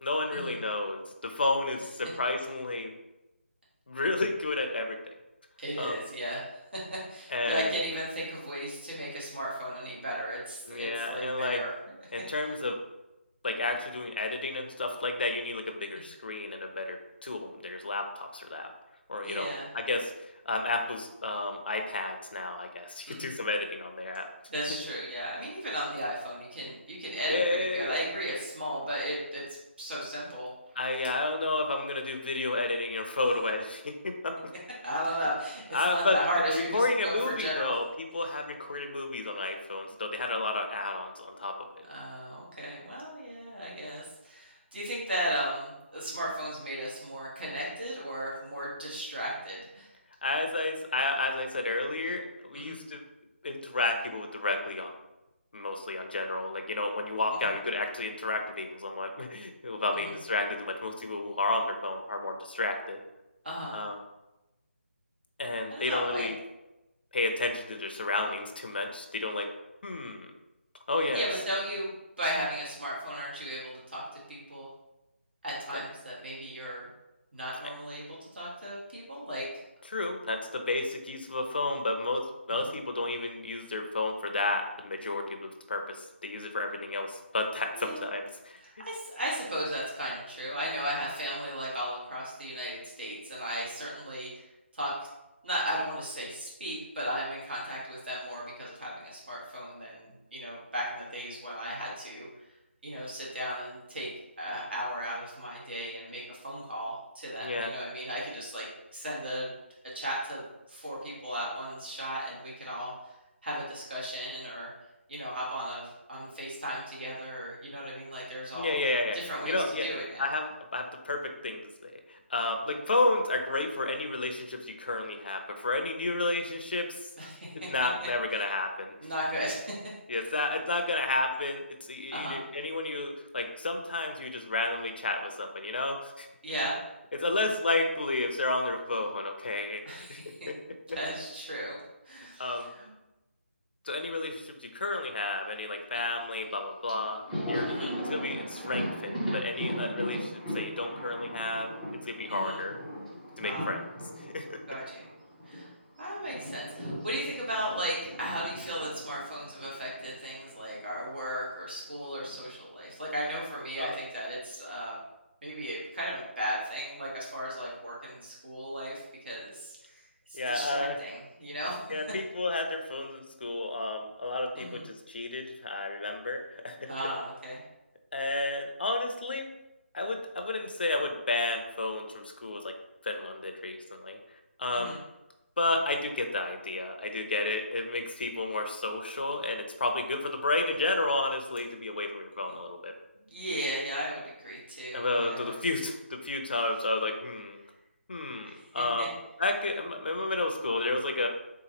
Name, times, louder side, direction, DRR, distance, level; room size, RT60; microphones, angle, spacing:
voice 1, 0.0-2.9 3.9-5.0 5.8-6.0 7.3-7.7 10.7-11.6 12.1-12.8 13.4-18.7 19.1-20.1 20.4-24.3 27.3-28.0 30.8-34.5 35.7-36.2 36.4-37.8 38.1-41.9 50.2-53.0 53.4-54.9 55.5-63.0 63.7-64.0 65.4-66.3 67.1-69.5 69.8-70.3 70.9-71.2 75.7-75.8 79.9-88.6 107.4-107.7 118.5-119.2 119.4-119.9 120.2-127.1 127.5-128.9 129.4-129.5 130.1-136.3 137.1-140.2 140.5-140.6 142.4-142.7 143.8-151.7 152.0-152.7 153.1-153.9 154.2-154.6 163.8-164.0 170.3-171.0 171.9-176.9 178.1-179.5 179.9-182.7 183.0-184.2 184.6-184.9 185.6-192.9 194.9-197.6 198.1-199.1 199.4-201.3, left 2 dB, 50° left, 4 dB, 0.5 m, -31 dB
voice 2, 5.6-6.6 6.9-12.0 19.2-19.7 23.1-23.3 24.5-30.5 34.8-37.8 41.9-49.9 52.5-52.8 57.3-57.5 59.9-60.1 63.4-63.8 65.7-66.3 71.1-74.0 74.3-74.7 75.4-76.9 77.3-79.6 82.5-82.7 87.7-88.1 88.6-94.5 94.7-94.9 95.4-102.3 102.8-104.1 104.4-108.7 108.9-109.5 109.9-113.1 113.4-114.7 115.1-118.8 119.1-120.3 127.2-127.7 128.0-128.1 128.3-128.5 129.0-129.7 130.2-130.3 132.1-132.4 136.4-136.7 139.8-140.5 140.9-141.8 142.0-142.9 147.7-148.0 152.3-152.6 153.4-153.7 154.7-155.1 155.4-155.7 156.0-165.0 165.4-170.1 170.5-171.9 174.6-174.8 176.9-177.6 184.7-185.0 192.5-192.6 193.2-195.5 196.5-196.6 198.4-199.1, equal, 55° right, -5 dB, 1.2 m, -35 dB
Thunder, 146.5-146.6 146.9-155.7 156.0-160.3 160.5-160.7 161.9-162.6, equal, ahead, 0.5 m, -37 dB
3.6 x 2.9 x 2.8 m, 0.97 s
figure-of-eight pair, 170°, 7 cm